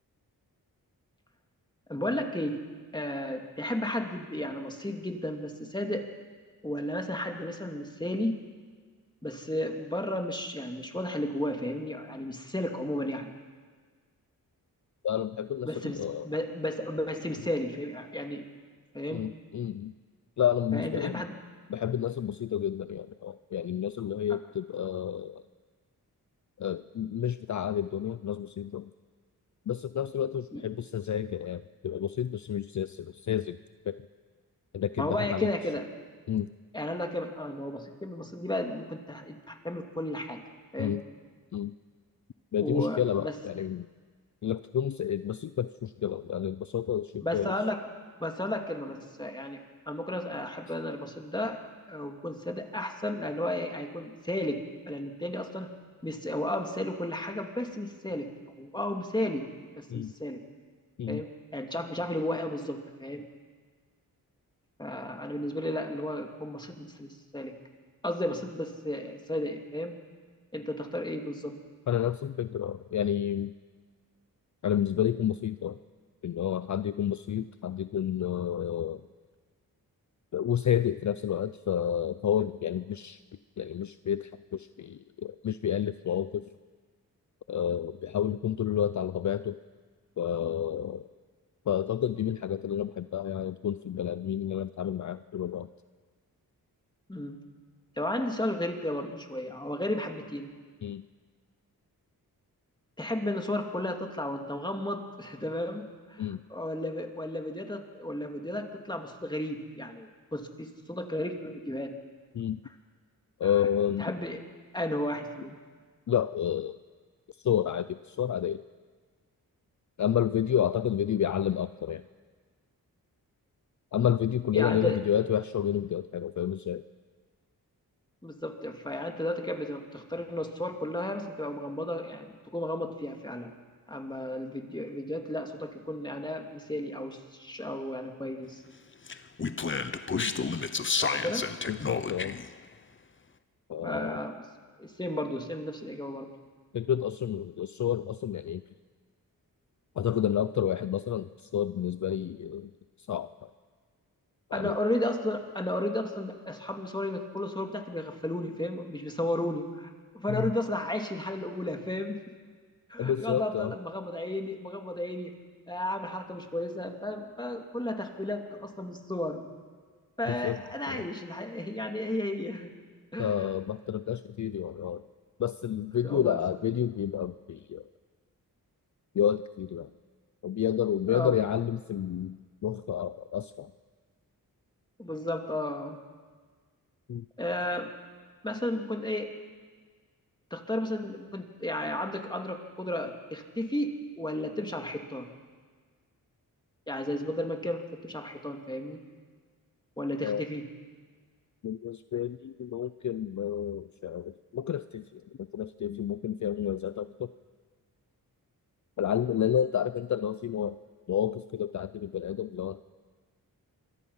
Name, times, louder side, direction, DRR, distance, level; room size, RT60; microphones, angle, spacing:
voice 1, 1.9-2.6 2.9-6.1 6.6-8.4 9.2-13.3 15.6-18.4 18.9-19.2 20.7-21.3 24.3-24.4 30.5-30.6 35.0-35.9 36.7-40.4 40.7-41.0 42.6-43.4 47.2-47.9 48.2-51.6 51.9-55.7 56.0-58.3 58.6-59.5 59.8-60.4 61.1-63.3 64.8-67.5 68.0-70.0 70.5-71.6 97.1-97.4 98.0-100.5 103.0-111.9 112.6-112.7 113.4-113.7 114.0-114.4 114.7-115.6 124.5-125.0 128.2-133.5 133.9-138.6 141.0-141.5 143.8-144.5 144.8-146.3 154.5-162.2 162.9-165.3 165.7-169.5 170.2-172.7 173.1-173.5 176.0-176.4 181.1-181.3 185.0-186.0 187.4-187.9 188.4-189.3 190.5-195.3 196.9-199.0 200.0-200.7, left 1 dB, 10° left, 4 dB, 2.5 m, -33 dB
voice 2, 15.0-16.3 19.1-19.9 20.4-21.2 21.7-25.4 26.6-28.9 29.7-33.6 33.9-34.0 34.7-35.5 36.3-36.5 40.8-41.0 41.5-41.7 42.5-43.9 44.4-47.5 59.9-60.1 61.0-61.2 71.9-73.5 74.6-75.8 76.2-79.0 80.3-83.2 83.6-86.4 87.5-89.6 90.2-91.0 91.7-95.7 100.8-101.0 106.2-106.4 112.3-112.6 113.4-114.1 116.1-116.8 117.4-118.6 120.0-122.0 123.9-126.8 140.1-140.3 141.7-142.4 143.7-144.2 146.7-148.6 150.0-152.7 153.1-153.3 154.5-154.8 160.3-160.5 163.0-163.7 170.3-170.6 170.9-171.0 173.2-175.0 175.4-177.8 179.2-179.9 180.4-182.4 182.6-183.7 187.1-187.2 200.2-200.4 201.6-207.3 209.0-210.8 211.1-212.8, left 10 dB, 50° left, 14 dB, 0.5 m, -30 dB
Speech, 139.1-142.5, left 5 dB, 35° left, 0.9 m, -31 dB
26.5 x 23.0 x 5.6 m, 1.5 s
cardioid pair, 80°, 37 cm